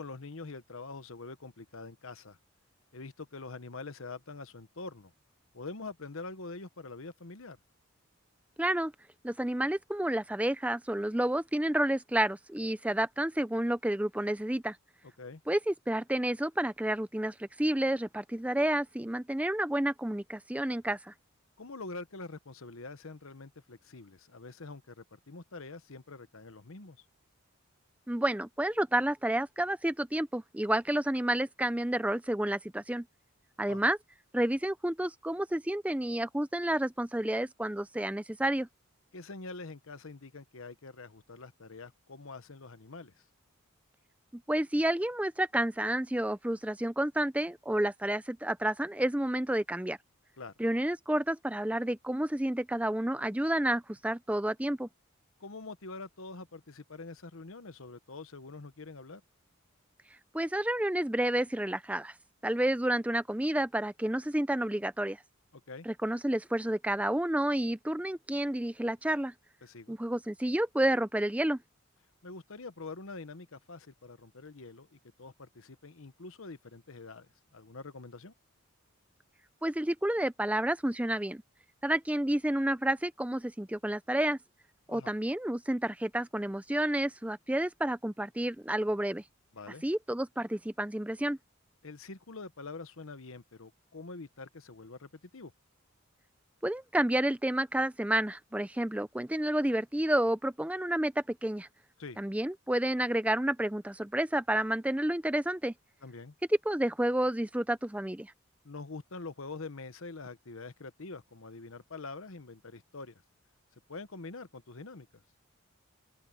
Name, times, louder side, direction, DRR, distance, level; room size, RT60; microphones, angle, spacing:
voice 1, 0.0-2.4 2.9-5.1 5.5-7.6 15.2-15.4 21.6-27.0 33.7-33.8 39.1-43.1 50.4-50.5 55.4-59.2 65.7-65.9 69.6-70.0 72.2-78.3 84.9-85.1 89.5-89.8 91.8-95.5 102.0-102.2 106.0-106.3 108.6-113.2 113.9-115.1, left 3 dB, 70° left, 1.1 m, -45 dB
voice 2, 8.6-8.9 9.2-14.8 15.5-21.1 28.1-33.0 33.6-34.0 34.3-38.7 44.5-50.0 50.6-54.9 60.3-62.1 62.4-65.2 65.8-69.3 69.9-71.6 79.6-81.4 81.8-84.4 84.9-89.2 89.8-91.4 96.6-101.7 102.2-105.7 106.7-108.3, right 1 dB, 5° right, 0.5 m, -30 dB
open air
head